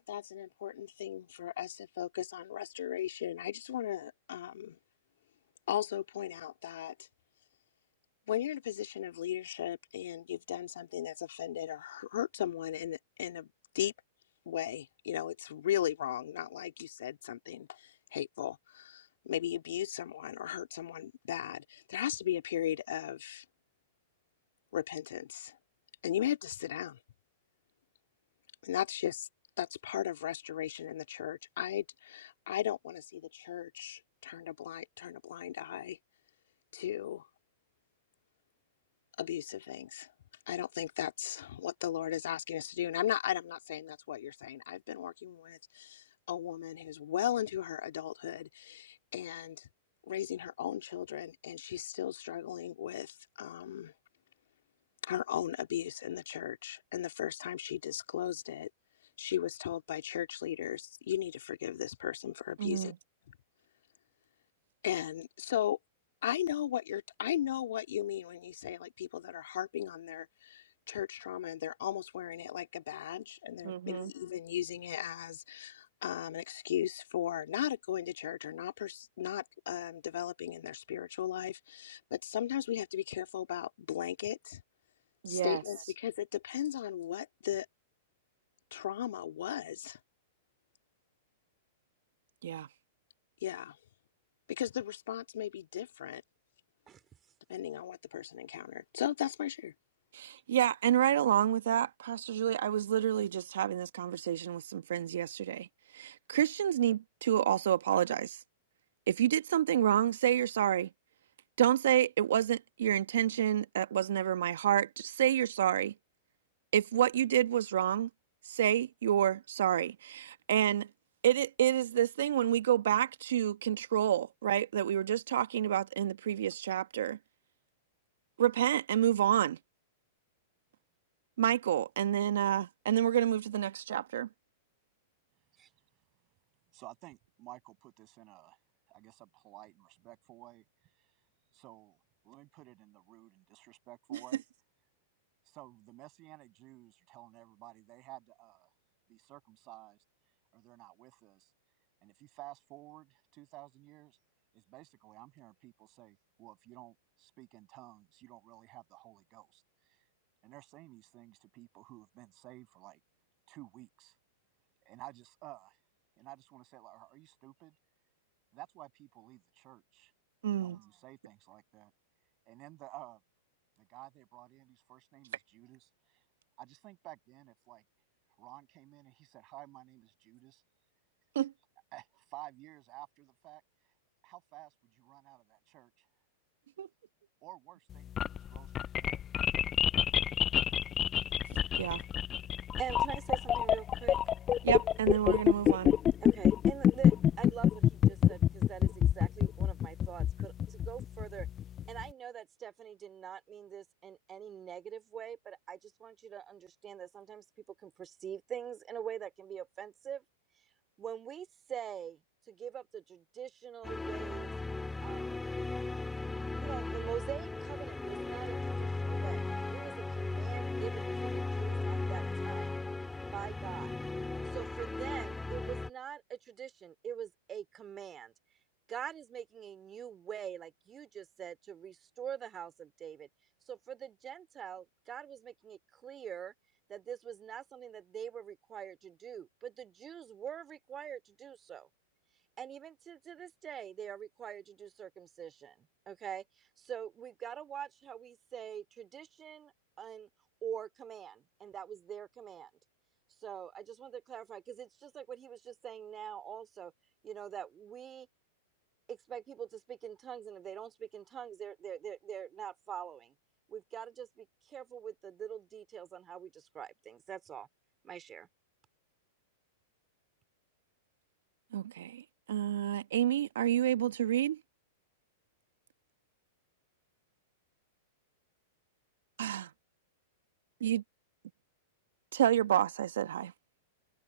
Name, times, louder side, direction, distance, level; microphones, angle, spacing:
voice 1, 0.0-4.8 5.7-7.1 8.3-13.5 13.7-13.9 14.5-23.4 24.7-25.6 26.0-27.0 28.6-29.3 29.6-36.0 36.7-37.2 39.2-40.1 40.5-49.7 50.1-53.9 55.0-58.7 59.2-62.9 63.3-63.4 64.8-65.8 66.2-84.6 85.3-87.7 88.7-90.0 93.4-93.8 94.5-96.2 97.5-99.7, left 11 dB, 70° left, 3.5 m, -36 dB
voice 2, 62.6-62.9 73.6-74.1 85.2-85.6 92.4-92.7 100.1-105.7 105.9-108.4 109.1-110.9 111.6-115.9 116.7-118.1 118.4-120.9 121.2-127.2 128.4-129.6 131.4-134.3 170.4-170.8 181.3-181.5 186.8-186.9 191.8-192.0 194.6-196.0 271.7-272.2 272.5-274.6 279.4-279.7 280.8-281.0 282.3-283.5, right 11 dB, 70° right, 1.2 m, -29 dB
voice 3, 136.7-138.6 138.9-140.6 141.5-142.0 142.2-144.5 145.5-148.7 149.1-150.0 150.5-151.5 152.0-154.2 154.5-159.6 159.9-160.0 160.4-163.0 163.5-164.2 164.8-165.8 166.2-167.8 168.5-170.1 170.5-171.9 172.5-173.2 173.8-176.2 176.6-177.8 178.4-180.6 181.9-183.6 184.2-186.1 187.4-189.2, right 20 dB, 40° right, 6.3 m, -53 dB
sound 1, 187.9-202.0, left 10 dB, 30° left, 0.3 m, -27 dB
voice 4, 192.8-194.2 196.2-201.5 201.9-207.4 207.8-210.2 211.0-214.5 215.0-215.3 216.5-222.8 223.2-224.0 224.4-228.3 228.9-233.3 233.7-236.5 236.9-241.9 242.6-249.7 250.0-250.3 250.6-252.7 253.4-256.9 257.2-258.3 259.1-263.3 263.7-267.7 268.0-268.5, right 9 dB, 25° right, 2.8 m, -44 dB
sound 2, 213.8-225.9, left 3 dB, 10° left, 4.4 m, -37 dB
hypercardioid pair, 110°, 0 cm